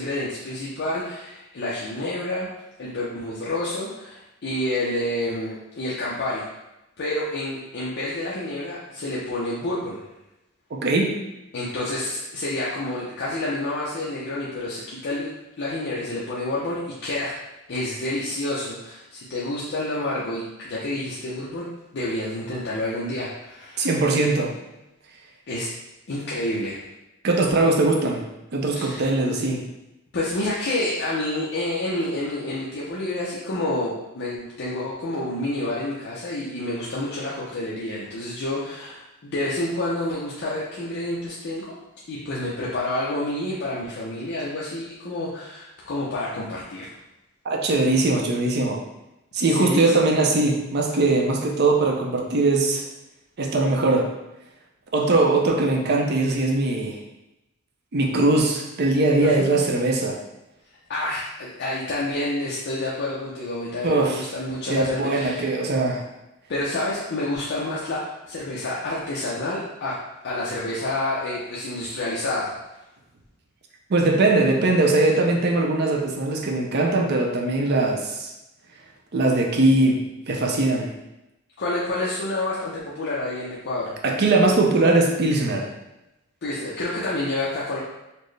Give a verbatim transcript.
ingredientes principal, la ginebra, el vermut rosso y el, eh, y el Campari, pero en, en vez de la ginebra se le pone bourbon. Ok. Entonces sería como casi la misma base del Negroni, pero se quita el, la ginebra y se le pone bourbon y queda, es delicioso. Si te gusta el amargo y ya que dijiste bourbon, deberías intentarlo algún día. cien por ciento. Es increíble. ¿Qué otros tragos te gustan? ¿Qué otros cócteles así? Pues mira que a mí en, en, en, en mi tiempo libre así como me, tengo como un minibar en mi casa y, y me gusta mucho la coctelería. Entonces yo de vez en cuando me gusta ver qué ingredientes tengo y pues me preparo algo a mí y para mi familia, algo así como, como para compartir. Ah, chéverísimo, chéverísimo. Sí, justo yo también así, más que, más que todo para compartir es esto lo mejor. Otro, otro que me encanta y eso sí es mi, mi cruz del día a día es la cerveza. Ah, ahí también estoy de acuerdo contigo, ahorita me gustan mucho las cervezas. O sea, pero sabes, me gusta más la cerveza artesanal a, a la cerveza eh, pues, industrializada. Pues depende, depende. O sea, yo también tengo algunas artesanales que me encantan, pero también las, las de aquí me fascinan. ¿Cuál, ¿Cuál es una bastante popular ahí en Ecuador? Aquí la más popular es Pilsner. Pues creo que también lleva alcohol,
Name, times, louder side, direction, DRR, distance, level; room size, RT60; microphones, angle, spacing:
voice 1, 0.0-2.5 2.8-6.5 7.0-10.0 11.5-15.3 15.6-17.3 17.7-21.7 21.9-24.0 25.5-25.7 26.1-26.8 28.7-29.1 30.1-41.8 42.1-46.9 49.4-49.9 59.2-59.5 60.9-65.5 66.5-70.0 70.2-72.5 81.6-83.9 86.4-87.8, left 1 dB, 55° left, -7 dB, 0.6 m, -28 dB
voice 2, 10.8-11.2 23.8-24.5 27.2-28.2 28.5-29.7 47.4-48.8 49.3-52.9 53.4-54.1 54.9-57.0 57.9-60.2 63.8-64.2 64.7-66.0 73.9-78.3 79.1-80.9 84.0-85.7, right 2 dB, 50° right, 1 dB, 0.5 m, -21 dB
4.2 x 2.0 x 3.2 m, 0.94 s
head